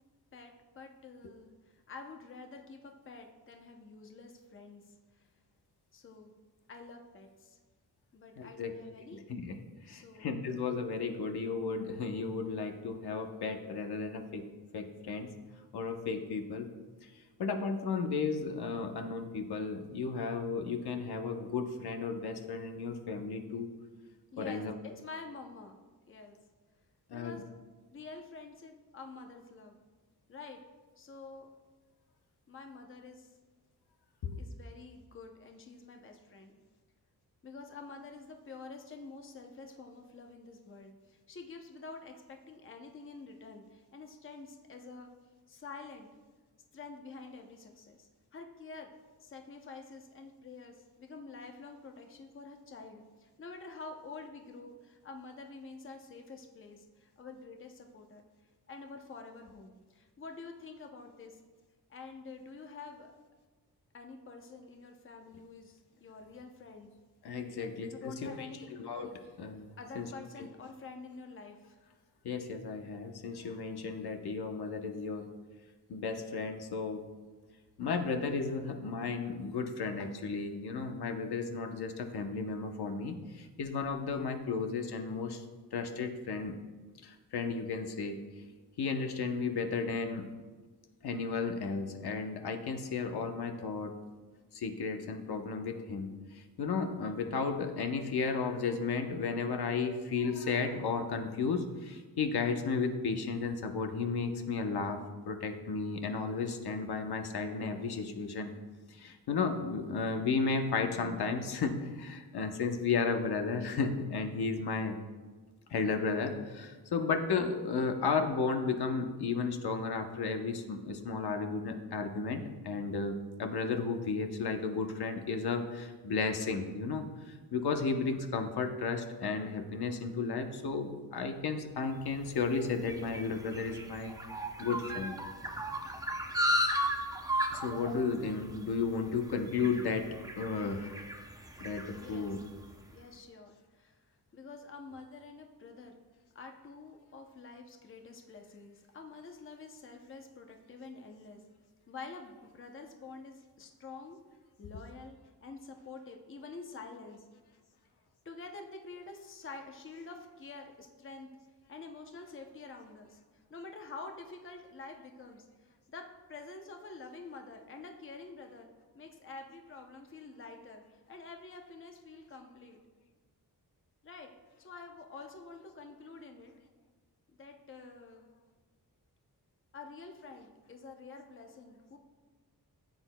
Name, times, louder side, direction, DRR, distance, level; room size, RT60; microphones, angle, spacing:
voice 1, 0.3-4.8 5.2-5.3 5.9-6.3 6.7-7.6 8.1-9.2 9.9-10.3 24.3-25.8 26.1-26.4 27.1-27.4 27.9-29.8 30.3-30.6 31.0-31.5 32.5-33.3 34.4-36.6 37.4-45.1 45.5-46.1 46.7-48.9 49.2-58.2 58.7-61.4 61.9-63.1 63.9-66.9 67.5-68.9 69.8-71.8 142.0-142.3 142.9-144.1 144.3-146.0 146.3-151.4 151.9-154.2 154.6-157.3 158.2-161.3 161.7-163.2 163.5-172.8 174.0-174.3 174.6-176.5 177.3-178.2 179.7-182.0, left 4 dB, 35° left, 4 dB, 0.7 m, -48 dB
voice 2, 8.4-8.7 9.3-14.4 14.7-15.3 15.7-16.7 17.0-23.7 24.4-24.7 27.1-27.4 34.2-34.3 67.2-68.5 68.8-69.7 69.9-70.1 70.4-70.5 72.2-75.3 75.9-77.1 77.8-85.4 85.7-86.6 87.0-88.2 88.8-90.3 91.0-93.9 94.5-105.0 105.2-108.5 108.9-115.0 115.7-134.2 134.6-135.2 137.5-141.0 141.6-142.4, left 4 dB, 75° left, 5 dB, 0.9 m, -34 dB
sound 1, 132.2-142.8, equal, 10° right, 0.5 m, -36 dB
14.0 x 8.2 x 2.2 m, 1.3 s
wide cardioid pair, 165°, 38 cm